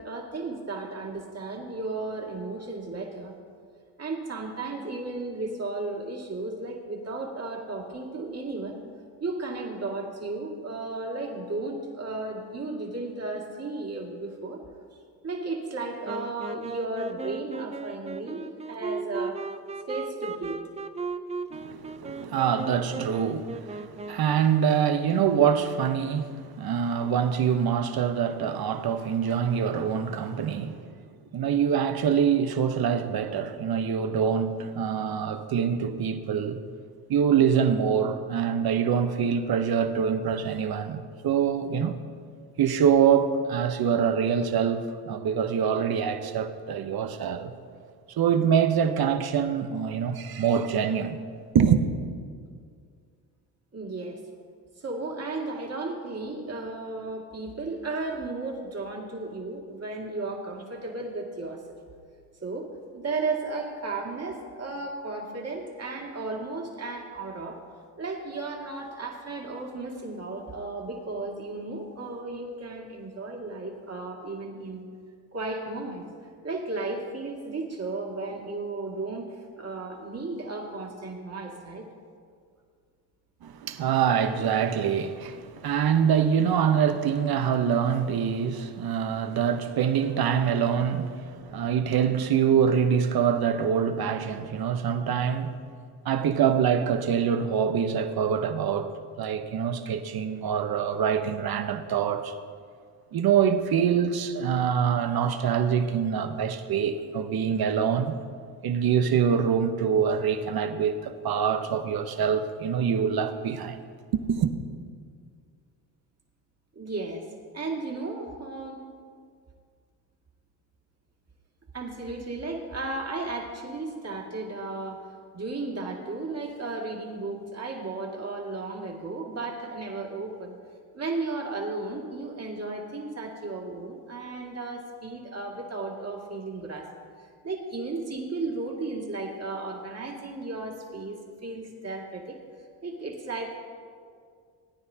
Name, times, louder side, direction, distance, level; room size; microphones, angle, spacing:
voice 1, 0.0-3.3 4.0-8.8 9.2-14.6 15.2-19.4 19.9-20.6 53.7-54.2 54.8-61.6 62.4-67.6 68.0-74.8 75.3-79.3 79.6-81.9 116.8-117.2 117.5-118.8 121.7-125.1 125.3-130.5 130.9-136.9 137.2-142.4 142.8-143.6, right 3 dB, 35° right, 2.2 m, -34 dB
Wind instrument woodwind instrument, 16.0-24.5, right 4 dB, 15° right, 0.4 m, -36 dB
voice 2, 21.5-30.8 31.3-36.6 37.1-42.0 42.6-47.5 48.1-51.2 51.5-51.8 83.4-95.6 96.0-98.9 99.2-102.3 103.1-108.2 108.6-113.8 114.1-114.5, right 7 dB, 55° right, 0.9 m, -25 dB
18.0 x 9.6 x 2.8 m
supercardioid pair, 70°, 45 cm